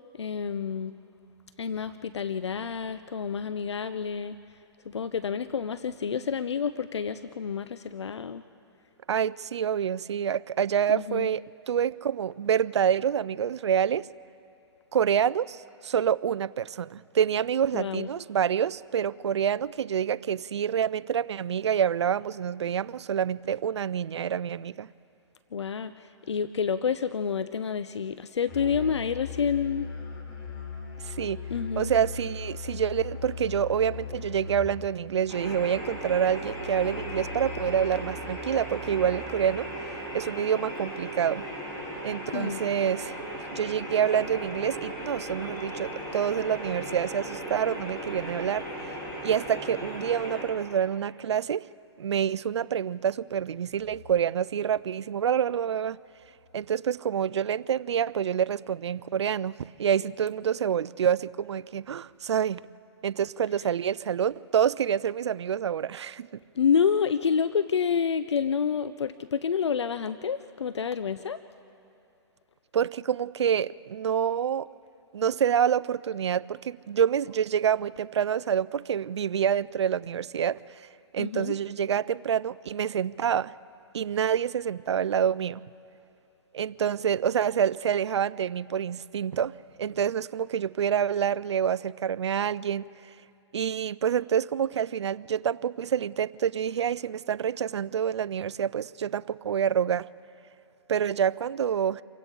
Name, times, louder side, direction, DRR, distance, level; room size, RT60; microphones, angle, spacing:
voice 1, 0.2-0.9 1.6-4.4 4.9-8.4 10.9-11.3 17.7-18.1 25.5-29.9 31.5-31.9 42.3-42.6 66.6-71.4 81.2-81.6, left 6 dB, 90° left, 13 dB, 0.5 m, -28 dB
voice 2, 9.1-14.1 14.9-24.9 31.0-31.4 31.8-41.4 42.0-43.2 43.5-48.9 49.2-51.6 52.0-56.0 56.5-62.6 63.0-66.4 72.7-74.7 75.1-80.9 81.1-83.6 83.9-85.6 86.5-92.9 93.5-100.1 100.9-102.0, right 8 dB, 85° right, 21 dB, 0.4 m, -27 dB
Musical instrument, 28.5-34.9, left 5 dB, 40° left, 3.1 m, -38 dB
sound 1, 35.3-50.4, right 1 dB, 25° left, 6.8 m, -37 dB
28.5 x 24.0 x 3.8 m, 2.6 s
hypercardioid pair, 130°, 14 cm